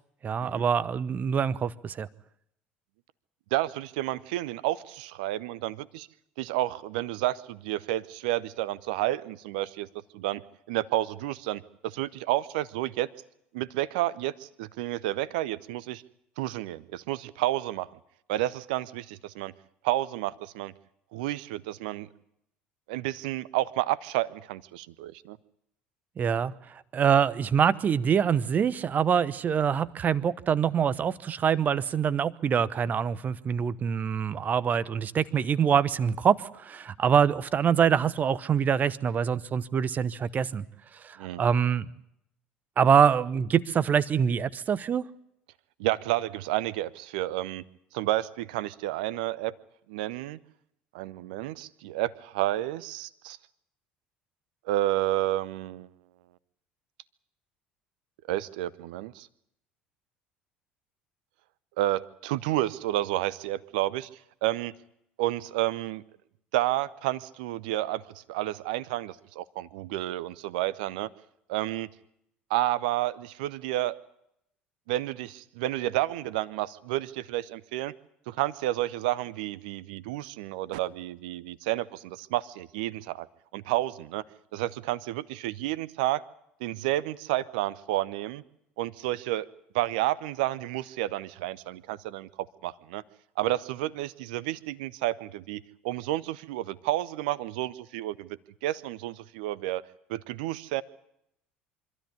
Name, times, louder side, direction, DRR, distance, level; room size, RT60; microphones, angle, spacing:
voice 1, 0.2-2.1 26.2-40.7 41.0-41.9 42.8-45.1, right 7 dB, 35° right, 19 dB, 0.9 m, -25 dB
voice 2, 3.5-6.1 6.4-9.9 10.1-10.4 10.7-13.1 13.5-16.0 16.4-17.9 18.3-19.5 19.8-20.7 21.1-22.1 22.9-25.4 41.2-41.4 45.8-47.6 47.9-49.5 49.9-50.4 50.9-53.4 54.7-55.9 58.3-59.3 61.8-64.1 64.4-64.7 65.2-66.0 66.5-71.1 71.5-71.9 72.5-74.0 74.9-77.9 78.3-83.3 83.5-84.2 84.5-86.2 86.6-88.4 88.8-89.5 89.7-93.0 93.4-99.8 100.1-100.8, right 15 dB, 65° right, 19 dB, 0.8 m, -30 dB
25.0 x 13.0 x 9.8 m, 0.77 s
figure-of-eight pair, 60°, 5 cm